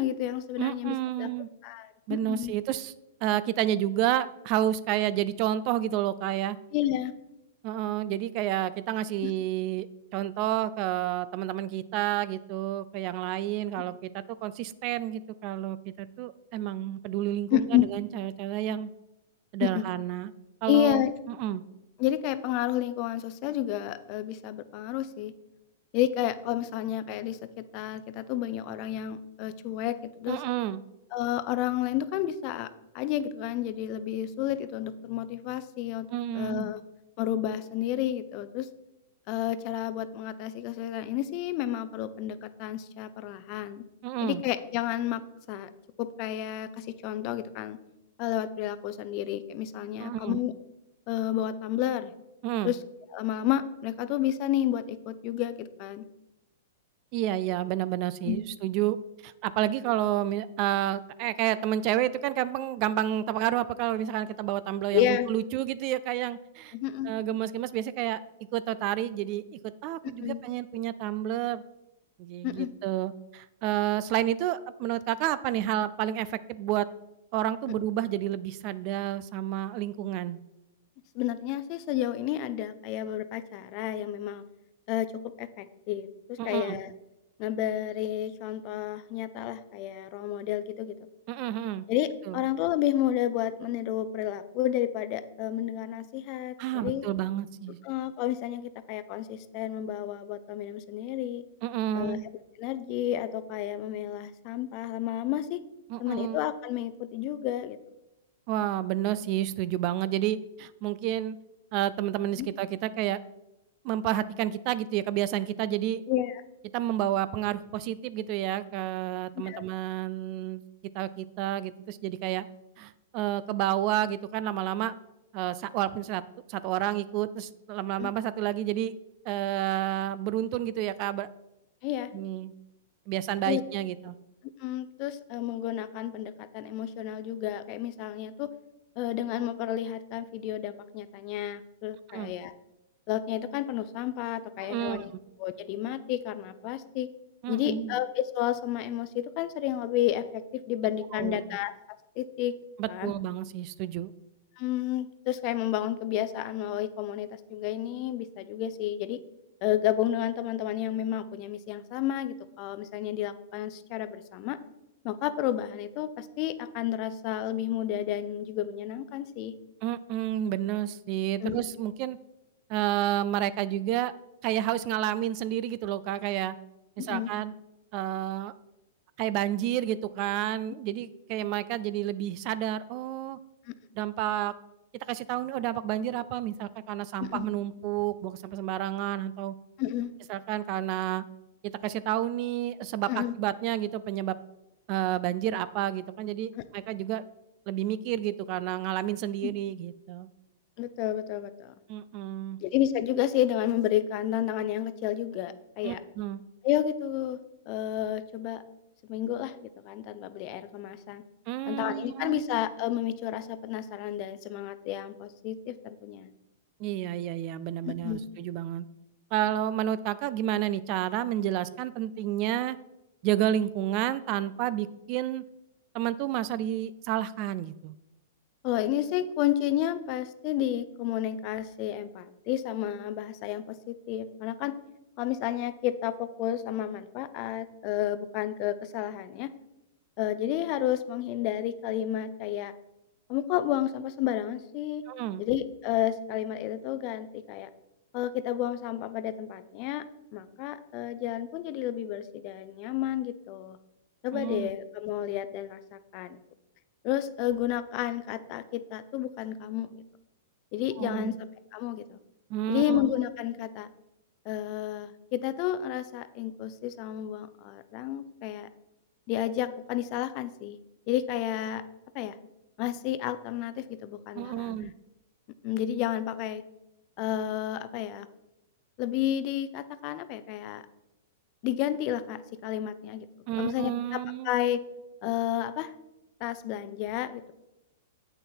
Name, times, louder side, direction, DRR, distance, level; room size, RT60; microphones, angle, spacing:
voice 1, 0.0-1.3 1.6-2.5 6.7-7.1 9.2-9.3 17.5-17.9 19.6-19.8 20.7-21.1 22.0-25.3 25.9-30.4 31.1-32.7 32.9-36.1 36.3-36.8 37.2-38.7 39.3-43.8 44.2-45.7 46.0-47.8 48.2-50.5 51.1-52.1 52.6-52.8 53.1-56.0 58.2-58.4 64.9-65.3 66.7-67.1 70.0-70.4 72.4-72.7 81.1-84.4 84.9-85.1 85.4-86.9 87.4-90.9 91.9-97.1 97.8-101.4 101.9-102.2 102.6-105.6 106.0-107.8 112.4-112.5 116.1-116.4 119.4-119.6 128.0-128.1 131.8-132.1 133.4-133.6 134.6-138.5 139.0-142.5 143.1-145.1 145.4-147.1 147.5-151.7 152.2-152.5 152.9-153.1 154.6-159.2 159.6-164.6 165.0-169.5 171.4-171.6 177.0-177.3 183.7-183.8 187.2-187.5 189.8-190.1 193.1-193.3 196.6-196.7 199.4-199.5 200.8-201.7 202.6-206.0 206.6-208.6 209.0-211.2 211.6-216.3 217.8-218.3 228.6-234.7 235.2-239.5 240.2-242.7 243.3-245.0 245.4-247.7 248.1-250.1 250.3-253.8 254.2-256.4 257.0-259.9 260.7-261.5 261.7-262.2 262.7-263.9 264.5-268.7 269.3-270.8 271.1-271.8 272.1-272.4 272.8-274.8 275.6-276.6 277.2-278.3 279.0-280.8 281.6-283.3 283.6-284.2 284.4-284.8 285.2-285.9 286.4-287.5, left 12 dB, 45° left, 13 dB, 0.6 m, -31 dB
voice 2, 0.6-1.5 2.1-2.9 3.2-6.6 7.6-9.9 10.1-18.9 19.5-20.3 20.6-21.6 30.3-30.8 36.1-36.7 44.0-44.4 50.0-50.4 52.4-52.7 57.1-59.0 59.2-66.7 67.0-68.2 68.5-71.6 72.2-76.9 77.3-80.4 86.4-86.8 91.3-91.9 92.3-92.4 96.6-97.8 101.6-102.2 105.9-106.4 108.5-111.4 111.7-113.2 113.8-116.0 116.7-120.6 120.9-122.4 122.8-124.9 125.3-126.2 126.5-128.9 129.3-131.3 132.1-132.5 133.1-134.1 142.1-142.3 144.6-145.0 147.4-148.0 151.1-151.4 152.8-154.1 169.8-172.2 172.7-174.1 174.4-176.6 177.0-177.5 177.9-178.5 179.2-183.4 183.9-184.5 185.1-189.5 190.3-191.2 191.8-194.4 194.9-197.2 197.7-200.3 201.9-202.6 205.8-206.4 211.5-212.4 216.8-218.9 219.3-222.8 223.2-225.4 225.9-227.9 245.1-245.4 254.3-254.7 261.0-261.4 262.5-263.0 274.4-274.9 283.5-284.5, right 13 dB, 45° right, 16 dB, 0.4 m, -30 dB
8.1 x 6.5 x 4.4 m, 0.91 s
hypercardioid pair, 130°, 0 cm